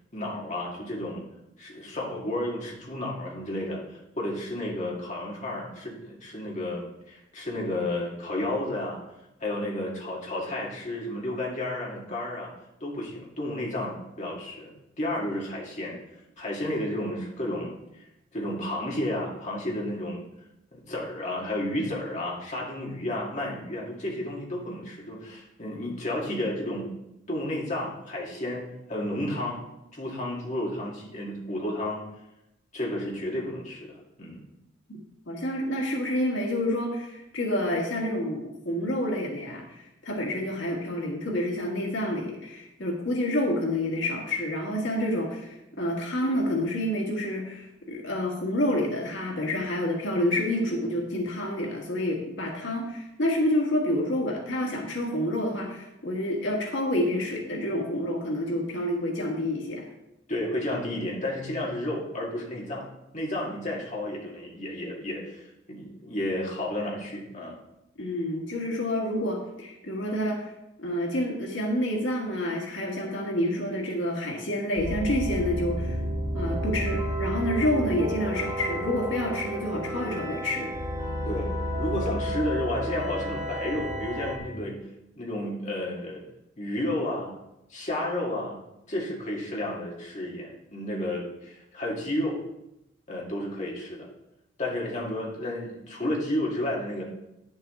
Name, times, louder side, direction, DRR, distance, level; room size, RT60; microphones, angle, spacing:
voice 1, 0.1-1.2 1.6-9.0 9.4-12.5 12.8-16.0 16.4-18.0 18.3-20.2 20.7-26.9 27.3-28.6 28.9-29.6 29.9-32.0 32.7-34.4 60.3-62.8 63.1-67.6 81.2-81.5 81.8-84.8 85.2-86.2 86.6-87.3 87.7-88.6 88.9-92.4 93.1-94.1 94.6-97.0, left 1 dB, 40° left, -3 dB, 1.9 m, -32 dB
voice 2, 35.3-59.9 68.0-70.5 70.8-76.0 76.3-80.7, left 1 dB, 90° left, 0 dB, 1.7 m, -28 dB
sound 1, 74.8-84.4, equal, 40° right, 2.9 m, -31 dB
9.6 x 7.3 x 3.7 m, 0.89 s
head